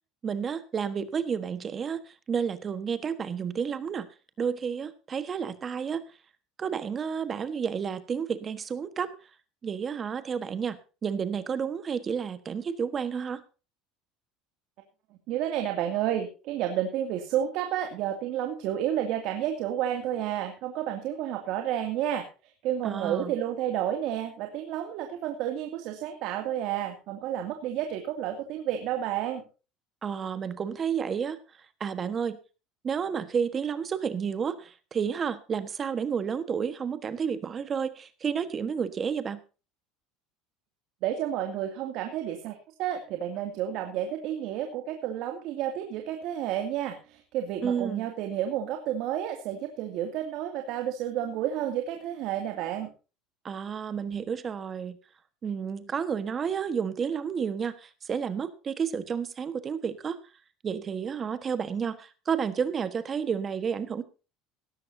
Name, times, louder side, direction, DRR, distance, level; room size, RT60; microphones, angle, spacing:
voice 1, 0.2-4.1 4.4-6.0 6.6-9.1 9.6-13.4 22.8-23.3 30.0-31.4 31.8-32.4 32.8-39.4 47.6-48.1 53.4-55.0 55.4-60.2 60.6-64.0, right 7 dB, 30° right, 13 dB, 1.3 m, -31 dB
voice 2, 15.3-22.3 22.6-29.4 41.0-42.5 42.8-52.9, right 10 dB, 60° right, 4 dB, 2.4 m, -31 dB
17.5 x 13.5 x 2.7 m, 0.34 s
supercardioid pair, 125°, 0 cm